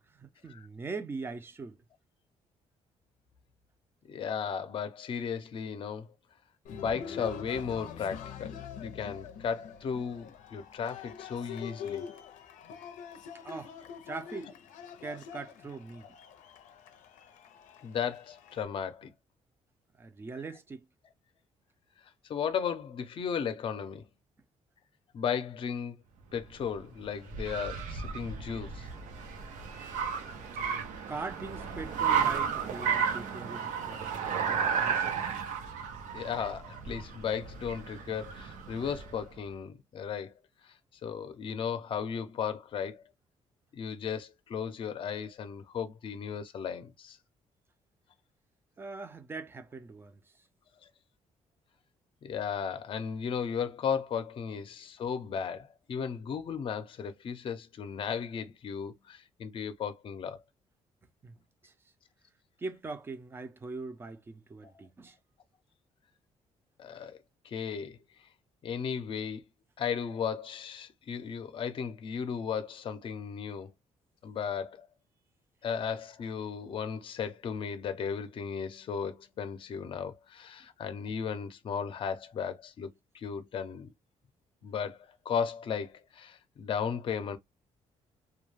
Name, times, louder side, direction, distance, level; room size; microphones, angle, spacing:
voice 1, 0.1-1.8 13.4-14.5 15.0-16.2 20.0-20.8 31.1-35.2 48.8-50.2 61.2-61.3 61.6-61.7 62.6-65.2, right 3 dB, 20° right, 0.4 m, -41 dB
voice 2, 4.1-6.1 6.7-12.1 17.8-19.1 22.3-24.1 25.1-26.0 26.3-28.9 34.2-34.3 36.1-40.3 40.6-40.7 41.0-43.0 43.7-47.2 52.2-60.4 64.6-64.7 66.8-67.2 67.4-68.0 68.6-69.4 69.8-73.7 74.2-74.9 75.6-83.9 84.6-87.4, left 7 dB, 45° left, 0.5 m, -35 dB
Cheering, 6.7-18.7, left 7 dB, 90° left, 0.5 m, -45 dB
Car, 26.3-39.2, right 7 dB, 85° right, 0.6 m, -33 dB
2.2 x 2.2 x 3.0 m
cardioid pair, 150°, 13 cm